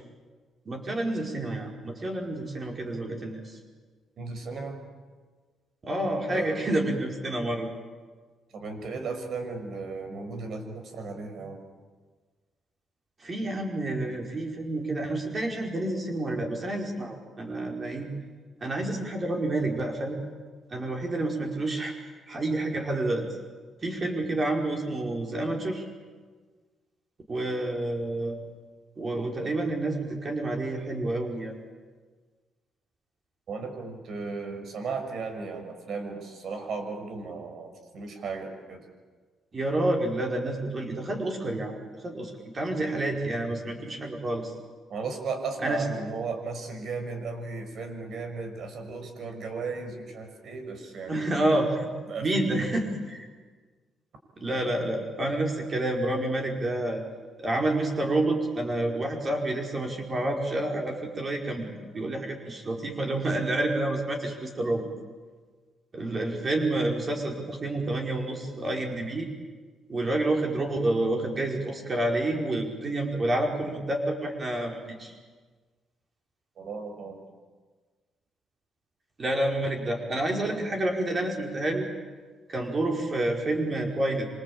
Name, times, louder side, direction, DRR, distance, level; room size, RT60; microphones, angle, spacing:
voice 1, 0.6-3.6 5.8-7.7 13.2-18.1 18.6-20.2 20.7-21.9 22.3-23.3 23.8-25.8 27.3-28.4 29.0-31.5 39.5-41.8 42.0-44.5 45.6-45.8 51.1-51.9 52.2-53.3 54.4-57.0 57.4-64.9 65.9-69.3 69.9-75.1 79.2-81.9 82.5-84.3, right 1 dB, 35° right, 1 dB, 5.1 m, -29 dB
voice 2, 4.2-4.8 6.0-6.6 8.5-11.6 33.5-38.8 44.9-51.3 52.1-52.3 76.6-77.2, right 4 dB, 65° right, 6 dB, 6.5 m, -35 dB
27.0 x 25.5 x 8.8 m, 1.4 s
cardioid pair, 90°, 0 cm